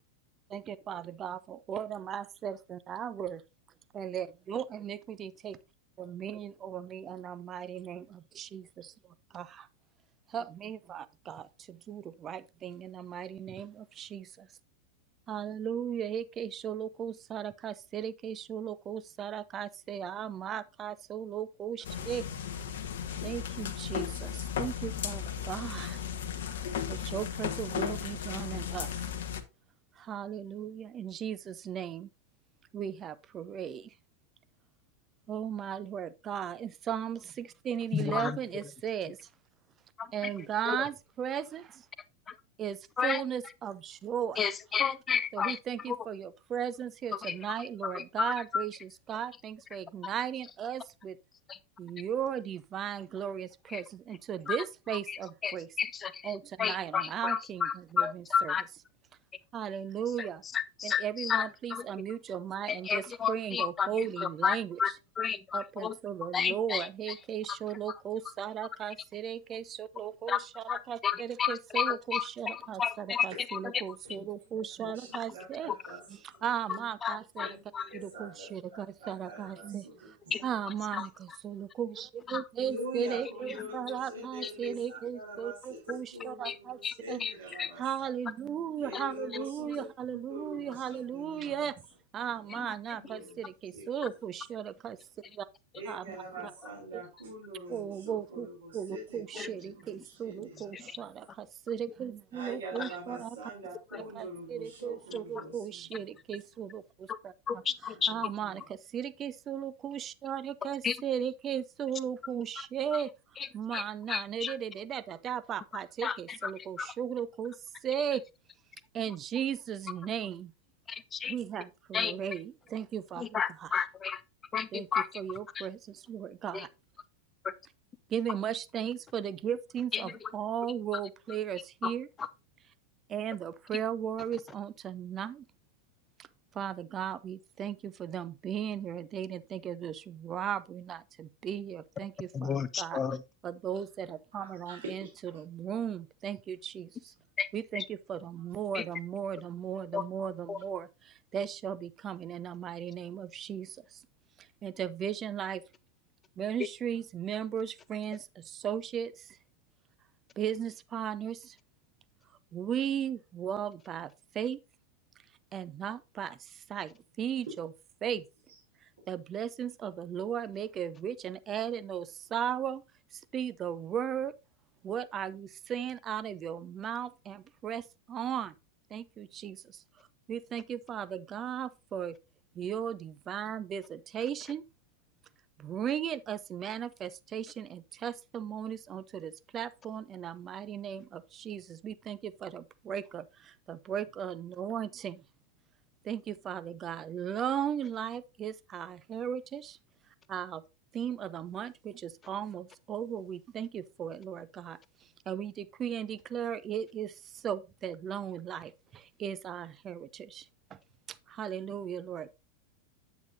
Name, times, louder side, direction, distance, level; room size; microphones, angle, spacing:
voice 1, 0.5-3.4 3.9-5.6 6.0-8.0 8.4-8.9 9.3-9.4 10.3-14.5 15.3-22.2 23.2-26.0 26.9-29.0 30.0-32.1 32.7-33.9 35.3-39.3 40.1-41.9 42.6-44.4 45.3-51.2 51.8-55.7 56.2-58.5 59.5-60.4 60.8-64.8 65.5-75.7 76.1-77.5 77.9-80.2 80.4-86.8 87.1-87.2 87.8-91.8 92.1-95.0 95.3-95.5 95.9-96.2 96.4-96.5 96.9-97.0 97.7-98.5 98.7-103.4 104.1-107.6 108.1-113.1 113.5-117.6 117.8-118.2 118.9-120.5 121.3-123.8 124.7-124.9 125.1-126.7 128.1-132.1 133.1-135.4 136.2-136.3 136.5-143.0 143.4-147.1 147.5-154.0 154.4-155.6 156.4-159.4 160.4-161.6 162.5-164.6 165.5-167.7 168.0-168.2 168.8-172.8 173.1-174.3 174.8-178.5 178.9-179.8 180.3-182.2 182.5-184.6 185.6-195.2 196.0-199.8 200.3-200.6 200.9-204.8 205.3-210.8 211.1-212.3, right 9 dB, 25° right, 0.6 m, -37 dB
sound 1, 21.8-29.4, left 8 dB, 60° left, 1.0 m, -35 dB
voice 2, 37.9-38.4 40.0-40.1 40.7-40.8 42.3-42.4 43.0-43.2 44.4-45.6 45.9-46.0 47.2-47.4 47.8-48.6 51.5-51.6 53.7-53.8 54.5-54.6 55.1-58.6 60.5-61.9 62.7-66.0 66.3-67.1 67.5-67.6 70.3-70.4 70.7-73.6 77.0-77.9 80.3-80.4 80.9-81.1 82.3-82.4 84.4-84.5 86.4-86.6 86.8-86.9 87.2-87.3 87.6-87.7 88.9-89.0 92.5-92.7 99.4-99.5 100.7-100.8 102.8-102.9 105.4-105.5 107.1-107.2 107.5-108.3 110.8-111.0 113.4-114.6 116.0-116.5 116.8-116.9 120.9-121.3 121.9-122.2 123.2-124.2 124.5-125.2 125.5-125.7 126.5-126.7 127.4-127.5 129.9-130.1 131.8-131.9 132.2-132.3 142.3-143.2 147.4-147.5 147.7-147.8 148.7-148.8 149.9-150.0 150.5-150.6, left 7 dB, 20° left, 0.6 m, -32 dB
voice 3, 74.5-76.0 76.3-76.4 76.7-76.8 77.4-80.5 82.6-88.1 88.8-91.7 92.2-92.6 92.9-94.1 95.7-101.3 102.3-105.9 107.9-108.6 144.3-145.1, right 1 dB, 65° right, 3.7 m, -45 dB
8.8 x 8.0 x 2.7 m
figure-of-eight pair, 90°, 0 cm